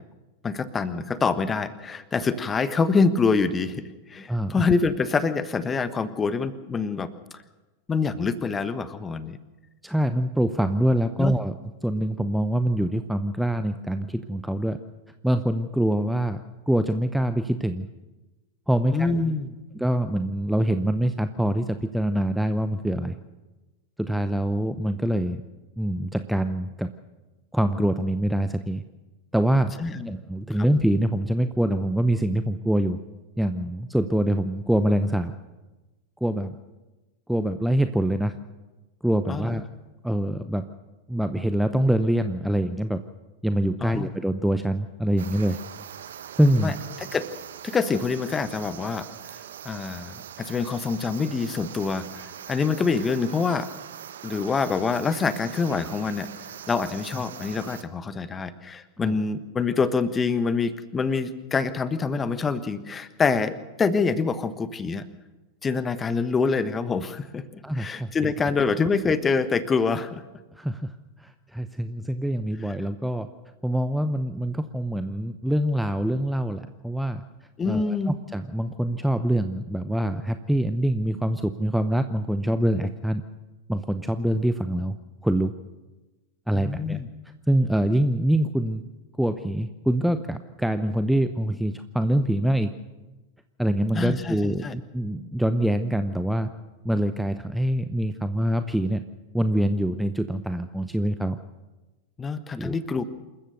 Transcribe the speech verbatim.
มันก็ตัน มันก็ตอบไม่ได้ แต่สุดท้ายเขาก็ยังกลัวอยู่ดี อเพราะอันา ๆ นี้เป็น เป็นสัตยะ สัญชาตญาณความกลัวที่มัน มันแบบ มันอย่างลึกไปแล้วหรือเปล่าครับผมอันนี้? ใช่ มันปลูกฝังด้วย แล้วกเน็ าะ ส่วนหนึ่งผมมองว่ามันอยู่ที่ความกล้าในการคิดของเขาด้วย บางคนกลัวว่า กลัวจนไม่กล้าไปคิดถึง พอไม่อืกล้าคิด ม ก็เหมือนเราเห็นมันไม่ชัดพอที่จะพิจารณาได้ว่ามันคืออะไร สุดท้ายแล้วมันก็เลย อืม จัดการกับความกลัวตรงนี้ไม่ได้สักที แต่ว่าใช่ อย่างถึงเรครับ ื่องผีเนี่ยผมจะไม่กลัว แต่ผมก็มีสิ่งที่ผมกลัวอยู่ อย่างส่วนตัวเนี่ยผมกลัวแมลงสาบ กลัวแบบ กลัวแบบไร้เหตุผลเลยนะ กลัวแบอ้อ บว่า เอ่อ แบบ แบบเห็นแล้วต้องเดินเลี่ยง อะไรอย่างเงี้ย แบบอย่ามาอยู่ใกล้ อย่าอ๋อ ไปโดนตัวฉัน อะไรอย่างงี้เลย ซึ่ง ไม่ ถ้าเกิด ถ้าเกิดสิ่งพวกนี้มันก็อาจจะแบบว่า อ่า อาจจะเป็นความทรงจำไม่ดีส่วนตัว อันนี้มันก็เป็นอีกเรื่องหนึ่ง เพราะว่า หรือว่าแบบว่าลักษณะการเคลื่อนไหวของมันเนี่ย เราอาจจะไม่ชอบ อันนี้เราก็อาจจะพอเข้าใจได้ มัน มันมีตัวตนจริง มันมี มันมีการกระทำที่ทำให้เราไม่ชอบจริง ๆ แต่ แต่เนี่ยอย่างที่บอกความกลัวผีอะ จินตนาการล้วน ๆ เลยนะครับผม อา ใช่ จินตนาการโดยแบบที่ไม่เคยเจอแต่กลัว ใช่ ซึ่ง ซึ่งก็ยังมีบ่อย แล้วก็ผมมองว่ามัน มันก็คงเหมือนเรื่องราว เรื่องเล่าแหละ เพราะว่า อืเอ่อ นอกม จากบางคนชอบเรื่องแบบว่า Happy Ending มีความสุข มีความรัก บางคนชอบเรื่องแอกชัน บางคนชอบเรื่องที่ฟังแล้วขนลุก อะไรอืแบบเนี้ย ม ซึ่ง เอ่อ ยิ่ง ยิ่งคุณกลัวผี คุณก็กลับกลายเป็นคนที่บางทีชอบฟังเรื่องผีมากอีก อะไรอย่างเงี้ย มัอนก็า ใชดู ่ ๆ ๆ อืม ย้อนแย้งกัน แต่ว่ามันเลยกลาย ทำให้มีคำว่าผีเนี่ยวนเวียนอยู่ในจุดต่าง ๆ ของชีวิตเขา เนาะ ทั้ง ๆ ที่กลัว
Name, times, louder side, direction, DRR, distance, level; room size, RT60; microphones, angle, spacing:
voice 1, 0.4-3.8 4.1-7.4 7.9-9.4 11.2-11.3 18.9-19.5 29.8-30.1 30.6-30.7 39.3-39.5 43.8-44.1 46.6-46.7 47.1-47.3 47.6-49.1 49.6-53.7 54.2-56.3 56.7-65.0 65.6-70.2 77.6-78.1 86.5-87.1 93.9-94.4 94.6-94.7 102.2-103.0, left 4 dB, 20° left, 14 dB, 1.2 m, -26 dB
voice 2, 4.3-4.6 9.8-11.5 11.8-14.8 15.2-17.9 18.7-19.1 19.7-23.2 24.0-25.4 25.8-26.9 27.5-28.8 29.3-29.7 30.1-33.0 33.4-35.3 36.2-36.6 37.3-38.3 39.0-39.6 40.0-40.7 41.1-43.0 43.4-45.6 46.4-46.7 59.0-59.1 67.6-68.1 70.5-73.3 73.6-77.2 77.7-83.2 83.7-85.0 85.2-85.5 86.5-87.0 87.5-88.8 89.2-92.7 93.6-96.5 96.8-99.0 99.3-101.4 102.6-102.8, right 1 dB, ahead, 10 dB, 0.7 m, -25 dB
sound 1, 45.2-57.8, right 9 dB, 60° right, 1.2 m, -42 dB
27.5 x 14.0 x 6.8 m, 1.1 s
figure-of-eight pair, 90°, 0 cm